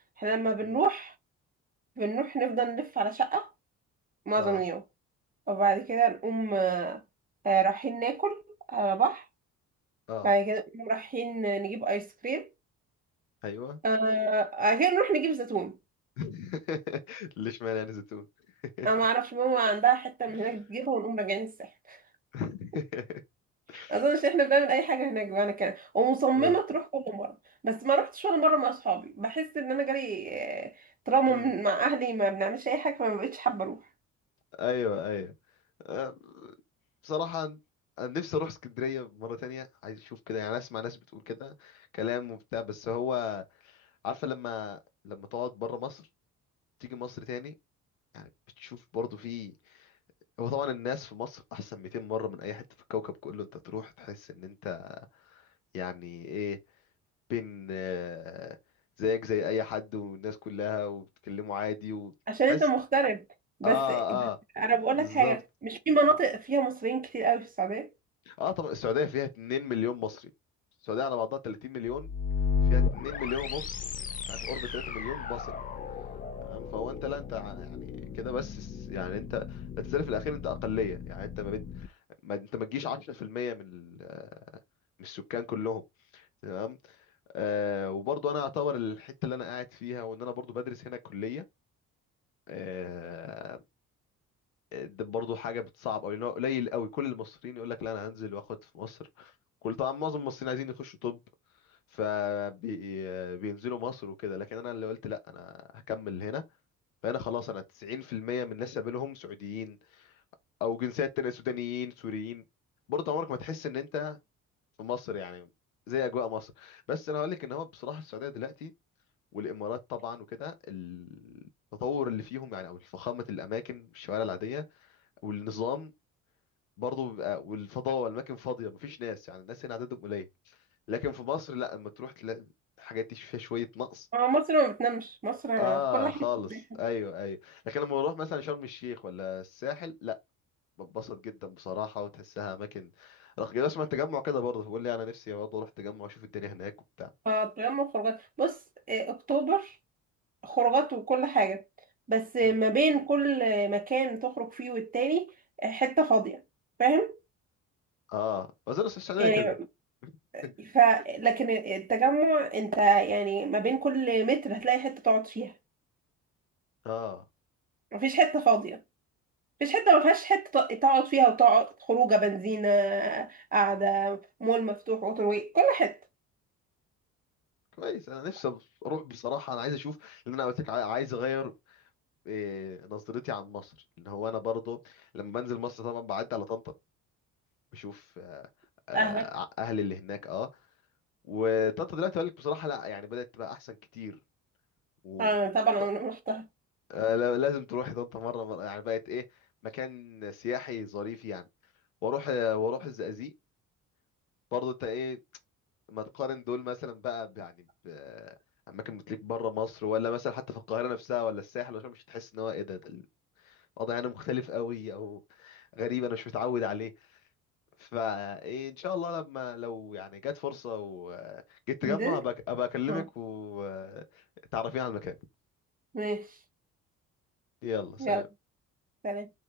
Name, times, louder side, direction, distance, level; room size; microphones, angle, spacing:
voice 1, 0.2-1.1 2.0-3.5 4.3-4.8 5.5-7.0 7.4-8.4 8.7-9.2 10.2-12.5 13.8-15.7 18.8-22.0 23.7-27.4 27.6-30.7 31.1-33.8 62.3-63.2 63.6-64.2 64.6-65.4 65.6-67.9 134.1-136.1 136.5-136.6 147.3-148.6 148.9-149.7 150.4-151.6 152.1-155.2 155.6-156.4 156.8-157.2 159.2-159.6 160.3-165.5 167.9-168.8 169.6-176.0 188.9-189.3 195.2-196.5 221.8-222.2 222.9-223.0 225.9-226.3 228.0-228.2 229.0-229.3, right 4 dB, 20° right, 0.8 m, -26 dB
voice 2, 13.4-13.8 16.2-18.3 18.8-18.9 20.4-20.5 22.3-23.1 23.7-24.0 26.3-26.6 31.3-31.5 34.6-35.3 35.9-36.5 37.0-37.6 38.0-43.8 44.0-44.8 45.0-46.1 46.8-47.5 48.1-48.3 48.6-49.9 50.4-52.6 52.9-55.0 55.3-55.4 55.7-56.6 57.3-58.6 59.0-62.1 62.5-62.6 63.6-64.4 65.0-65.4 68.3-70.3 70.8-72.1 72.7-73.8 74.3-75.6 76.4-81.9 82.2-84.3 85.0-85.8 86.1-86.8 87.3-91.4 92.5-93.6 94.7-99.3 99.6-101.2 101.9-106.4 107.0-110.1 110.6-112.4 112.9-114.2 114.8-115.5 115.9-118.7 119.3-121.4 121.8-124.6 125.2-125.9 126.8-130.3 130.9-132.5 132.8-134.1 135.6-136.5 136.7-140.2 140.8-146.7 147.0-147.1 152.4-152.5 158.1-159.5 160.0-160.1 160.4-160.5 166.8-167.2 177.8-181.8 182.3-183.7 184.0-186.6 187.7-188.5 188.9-190.5 191.3-194.2 195.0-195.4 196.9-199.2 199.6-201.5 202.0-203.3 204.5-205.2 205.9-207.5 207.8-208.3 208.7-213.0 213.5-216.9 217.8-224.2 224.5-225.1 227.6-228.3, left 7 dB, 75° left, 0.8 m, -34 dB
sound 1, 71.9-81.9, left 6 dB, 20° left, 0.4 m, -34 dB
3.4 x 3.1 x 4.2 m
figure-of-eight pair, 45°, 41 cm